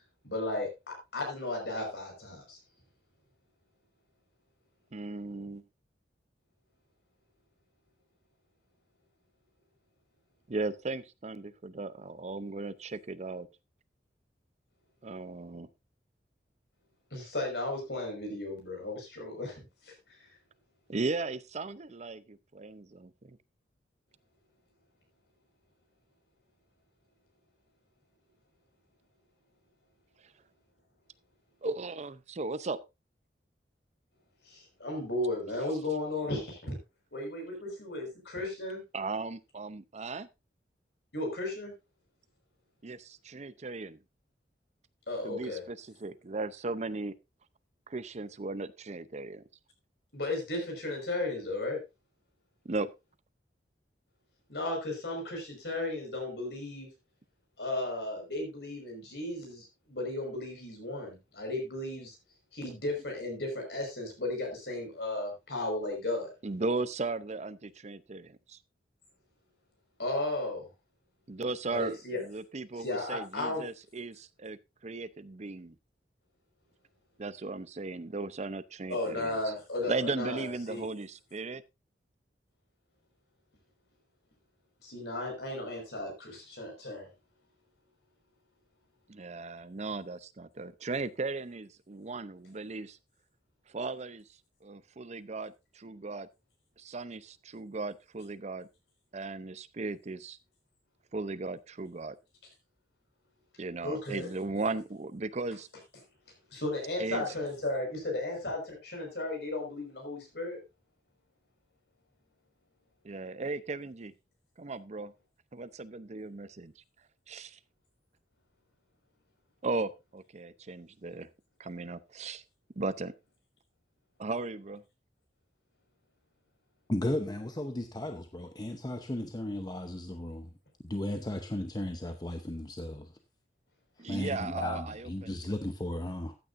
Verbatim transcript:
But like, I, I just know I died five times. Mm. Yeah, thanks, Stanley, for that. I'm gonna check it out. Uh, it's like, no, I was playing a video, bro. I was trolling. Yeah, it sounded like you playing something. Oh, so what's up? I'm bored, man. What's going on? Wait, wait, wait, what you is? Christian? Um, um, huh? You a Christian? Yes, Trinitarian. Oh, to okay. be specific, there are so many Christians who are not Trinitarians. But it's different Trinitarians, though, right? No. No, because some Christianitarians don't believe. Uh, they believe in Jesus, but they don't believe he's one. Like, they believe he's different in different essence, but he got the same uh power like God. Those are the anti-Trinitarians. Oh. Those are yeah. the people yeah, who say I, Jesus is a created being. That's what I'm saying. Those are not Trinitarians. Oh, nah. oh, they don't nah, believe in see. the Holy Spirit. See, no, I, I ain't no anti-Christian Trinitarian. Yeah, no, that's not a Trinitarian. Is one who believes Father is uh, fully God, true God, Son is true God, fully God, and the Spirit is fully God, true God. You know, okay. it's the one because. So the anti-Trinitarian, you said the anti-Trinitarian, they don't believe in the Holy Spirit? Yeah. Hey, Kevin G, come up, bro. What's happened to your message? Oh, okay. I changed the coming up button. How are you, bro? I'm good, man. What's up with these titles, bro? Anti-Trinitarian lies is the room. Do anti-Trinitarians have life in themselves? Man, yeah, uh, I you just looking for it, huh?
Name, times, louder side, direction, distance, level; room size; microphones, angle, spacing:
voice 1, 0.2-2.6 17.1-20.3 34.5-36.8 37.1-38.8 41.1-41.7 45.1-45.6 50.1-51.8 54.5-56.9 57.6-62.2 62.5-66.3 70.0-70.7 71.7-72.2 72.7-73.7 78.9-80.9 84.8-87.1 103.8-104.3 106.5-110.6, left 2 dB, 70° left, 5.2 m, -35 dB
voice 2, 4.9-5.6 10.5-13.5 15.0-15.7 20.9-23.1 31.6-32.8 38.9-40.3 42.8-44.0 45.2-47.1 47.9-49.4 52.6-52.9 66.4-68.6 71.3-72.0 72.2-75.7 77.2-79.4 79.9-81.6 89.1-93.0 93.7-94.2 94.6-96.3 96.8-98.7 99.1-100.4 101.1-102.2 103.6-105.7 107.0-107.2 113.0-114.1 114.6-115.1 115.5-116.7 117.3-117.6 119.6-121.3 121.6-122.4 122.8-123.1 124.2-124.8 134.0-135.4, right 3 dB, 40° right, 0.6 m, -36 dB
voice 3, 126.9-130.5 130.8-133.1 134.1-136.4, left 1 dB, 25° left, 0.8 m, -35 dB
14.5 x 9.4 x 2.6 m
head